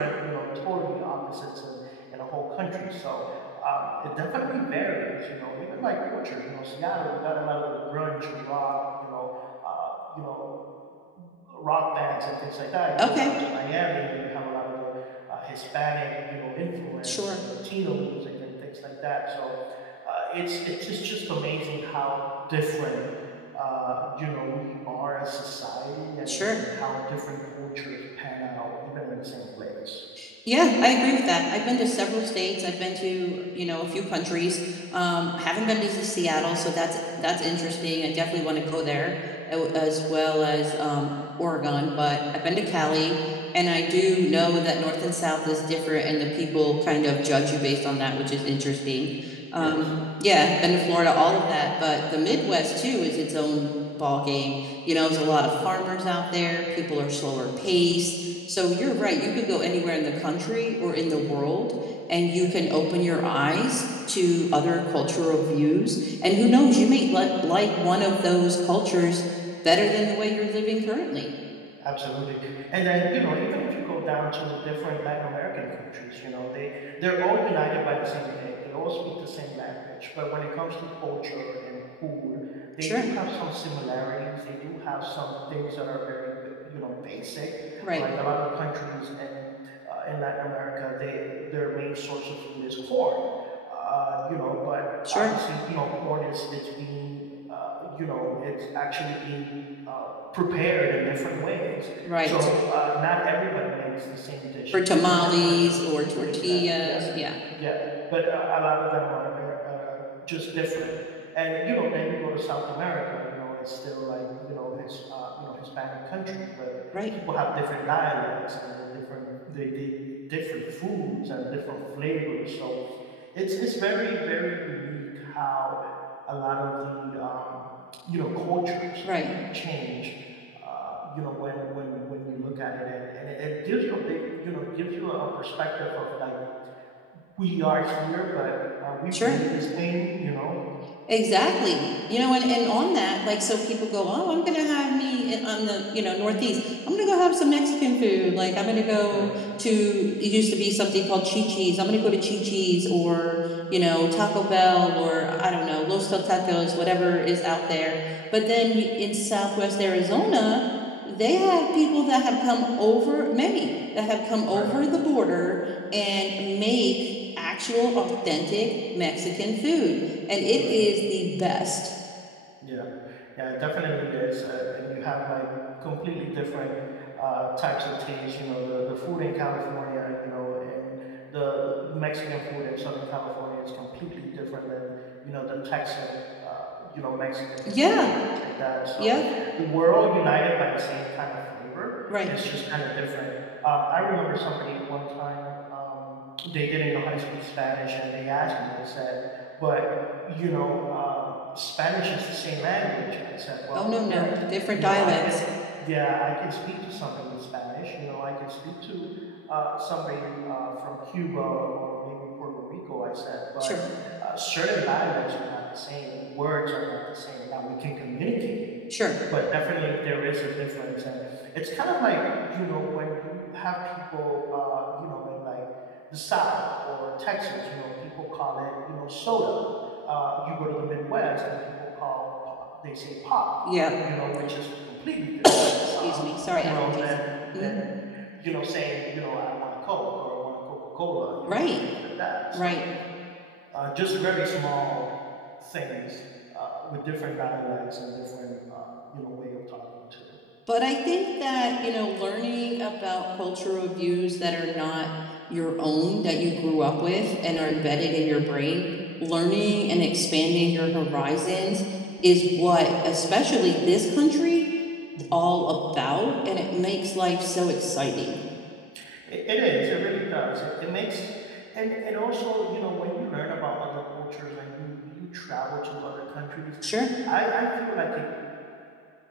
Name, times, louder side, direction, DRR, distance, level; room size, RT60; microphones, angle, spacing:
voice 1, 0.0-9.3 9.6-10.5 11.2-19.5 19.8-22.2 22.5-23.1 23.5-30.0 42.8-42.9 49.6-49.9 62.4-62.5 71.8-86.3 86.6-94.8 95.1-99.5 99.9-100.1 100.3-104.8 105.1-105.7 106.0-107.0 107.6-110.0 110.3-111.0 111.3-116.7 117.1-122.7 123.3-125.9 126.3-127.7 128.0-129.0 129.5-130.1 130.6-136.3 137.4-138.5 138.8-140.6 149.1-149.3 164.5-164.7 170.6-170.8 172.6-175.5 175.8-184.9 185.2-188.1 188.6-189.1 189.4-193.3 193.6-199.9 200.2-204.3 204.7-205.3 205.8-213.7 214.2-218.7 219.3-222.2 222.5-225.6 226.1-229.6 230.1-232.6 232.8-233.5 234.1-235.5 235.9-236.2 236.6-237.3 237.6-241.9 242.2-242.8 243.7-245.1 245.6-246.2 246.5-249.9 250.2-250.4 265.2-265.4 268.9-277.0 277.3-278.3, right 4 dB, 85° right, -1 dB, 7.8 m, -29 dB
voice 2, 13.0-13.3 17.0-17.4 26.3-26.6 30.2-39.1 39.5-41.1 41.4-49.9 50.2-53.7 54.0-69.2 69.6-71.3 82.8-83.1 87.8-88.0 95.1-95.3 102.0-102.3 104.7-107.4 116.9-117.1 129.0-129.3 139.1-139.4 141.1-149.3 149.6-160.6 161.0-165.6 165.9-167.1 167.4-170.0 170.3-171.9 187.7-188.1 189.0-189.2 192.1-192.3 203.7-205.2 213.6-213.8 218.9-219.2 233.7-234.0 235.4-237.1 237.5-237.7 241.5-241.8 242.5-242.8 250.7-255.1 255.5-258.9 259.2-261.8 262.2-264.7 265.3-268.4 276.8-277.1, left 1 dB, ahead, -3 dB, 3.2 m, -24 dB
25.5 x 24.0 x 7.6 m, 2.4 s
cardioid pair, 160°, 38 cm